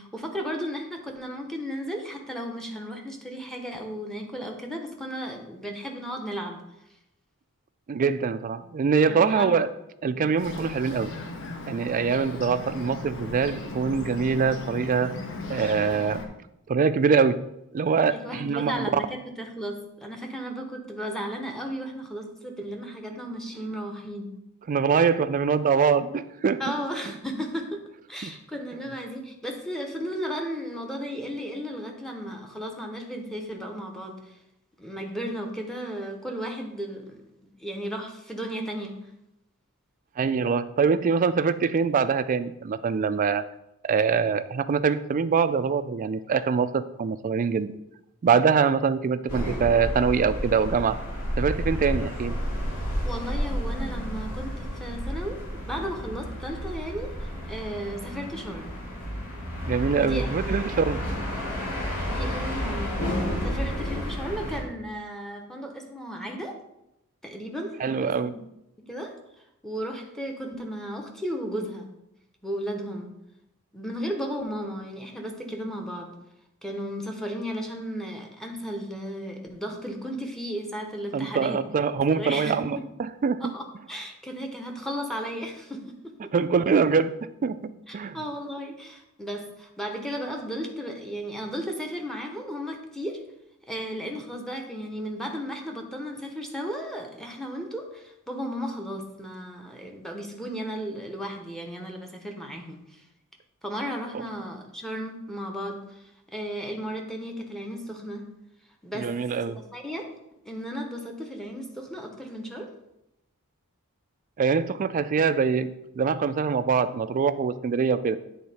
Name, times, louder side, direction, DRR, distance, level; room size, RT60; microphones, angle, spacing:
voice 1, 0.0-6.6 9.1-9.5 10.1-10.2 18.1-24.3 26.6-27.8 28.1-34.4 34.8-39.1 53.0-58.7 60.0-60.3 62.1-63.2 63.4-66.6 67.2-68.5 68.8-69.2 69.6-71.8 72.4-73.1 73.7-76.2 76.6-81.6 82.1-82.8 83.4-86.1 87.9-93.2 93.7-103.0 103.6-106.0 106.3-108.2 108.8-109.2 109.7-110.1 110.5-112.7, equal, ahead, 1 dB, 0.8 m, -35 dB
voice 2, 7.9-9.7 10.0-11.1 11.7-15.1 15.5-16.2 16.7-17.4 17.7-19.0 24.7-26.6 28.2-28.3 40.2-43.4 43.8-47.7 48.2-51.0 51.4-52.4 59.7-61.0 67.8-68.4 81.1-83.4 86.3-87.6 87.9-88.2 104.1-104.2 108.9-109.6 114.4-118.2, right 5 dB, 35° right, 13 dB, 0.3 m, -24 dB
Bird, 10.4-16.3, left 2 dB, 60° left, 0.9 m, -37 dB
sound 1, 49.3-64.6, equal, 90° left, 2.1 m, -31 dB
8.6 x 3.6 x 4.2 m, 0.86 s
head